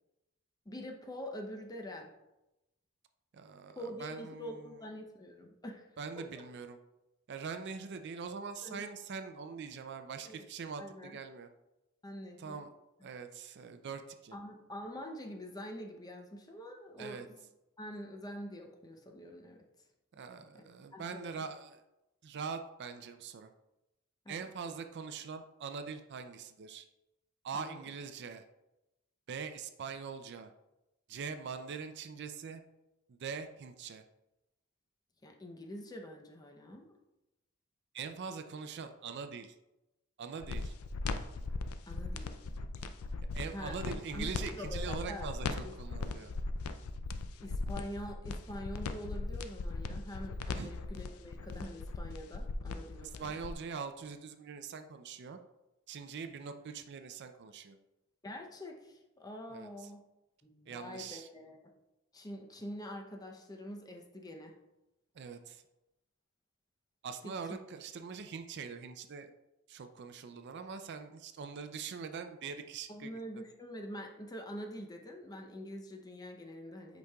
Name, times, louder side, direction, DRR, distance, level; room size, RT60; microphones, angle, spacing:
voice 1, 0.7-2.1 3.8-5.9 6.2-6.4 8.6-8.9 10.2-10.5 10.8-11.1 12.0-12.6 13.0-13.1 14.3-17.4 17.8-19.6 20.5-20.6 20.9-21.3 24.2-24.4 27.5-27.8 35.2-37.0 41.9-42.3 43.5-43.8 44.1-45.3 45.6-45.7 47.4-53.3 58.2-60.0 60.4-61.6 62.1-64.6 67.2-67.6 72.9-77.0, equal, 20° left, 2 dB, 0.6 m, -45 dB
voice 2, 3.3-4.8 6.0-6.8 7.3-11.5 12.4-12.7 13.0-14.4 17.0-17.3 20.1-21.8 22.2-23.5 24.3-26.8 27.4-28.4 29.3-30.5 31.1-32.6 33.1-34.0 37.9-39.5 40.2-40.7 43.3-46.3 50.6-50.7 53.0-55.4 55.9-57.8 59.5-59.7 60.7-61.3 65.2-65.6 67.0-69.3 69.7-73.1, right 5 dB, 55° right, 8 dB, 0.4 m, -43 dB
sound 1, 40.4-53.5, left 3 dB, 90° left, 0.4 m, -38 dB
8.0 x 5.1 x 2.3 m, 0.95 s
head